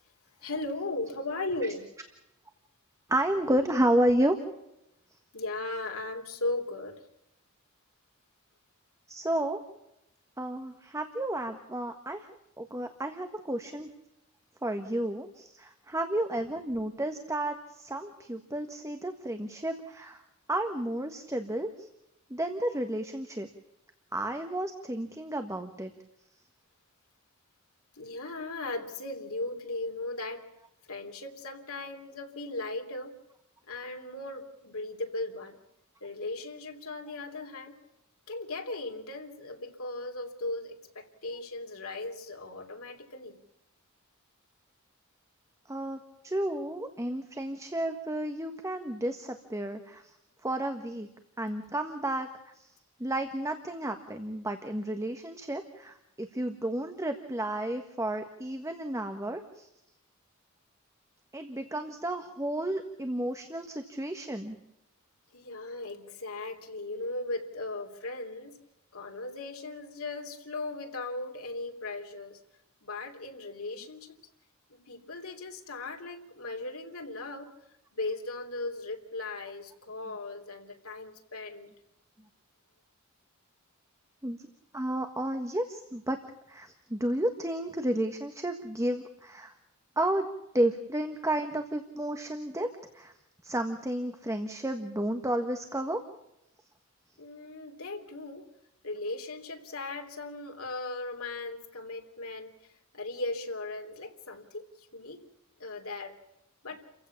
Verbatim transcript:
Hello, how are you? I'm good. How are you? Yeah, I'm so good. So, uh, have you ever? Uh, I have. Okay, I have a question for you. Have you ever noticed that some people say the friendship are more stable than the relationship? I was thinking about it. Yeah, absolutely. You know that friendship sometimes uh, feel lighter and more breathable one. Relationships, on the other hand, can get intense because of those expectations rise automatically. Uh, True. In friendship, uh, you can disappear for a week and come back like nothing happened. But in relationship, if you don't reply for even an hour, it becomes the whole emotional situation. Yeah, exactly. You know, with uh, friends, conversations just flow without any pressures. But in relationships, people they just start like measuring the love based on those replies, calls, and the time spent. Uh, uh, yes, but do you think relationship give a different kind of emotion depth? Something friendship don't always cover? Mm, they do. Relationships add some uh, romance, commitment, reassurance, like something unique uh, there. But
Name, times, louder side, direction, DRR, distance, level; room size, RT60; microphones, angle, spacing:
voice 1, 0.4-1.9 5.3-7.0 12.8-12.9 27.9-30.5 30.9-33.1 33.7-35.6 36.0-37.8 38.3-43.4 65.3-68.6 68.9-72.4 72.8-74.1 74.7-77.5 77.9-81.7 97.2-98.5 98.8-105.2 105.6-106.1 106.6-106.8, left 2 dB, 90° left, 4 dB, 3.2 m, -37 dB
voice 2, 3.1-4.4 9.1-9.6 10.4-12.3 12.6-13.9 14.6-20.2 20.5-21.9 22.3-23.5 24.1-25.9 45.7-50.0 50.4-51.1 51.4-52.3 52.5-52.7 53.0-59.7 61.3-64.6 84.2-84.4 84.7-86.2 86.5-89.5 90.0-90.3 90.5-92.7 92.9-93.1 93.4-96.0, right 1 dB, 15° right, 6 dB, 1.4 m, -31 dB
30.0 x 15.5 x 7.2 m, 0.87 s
head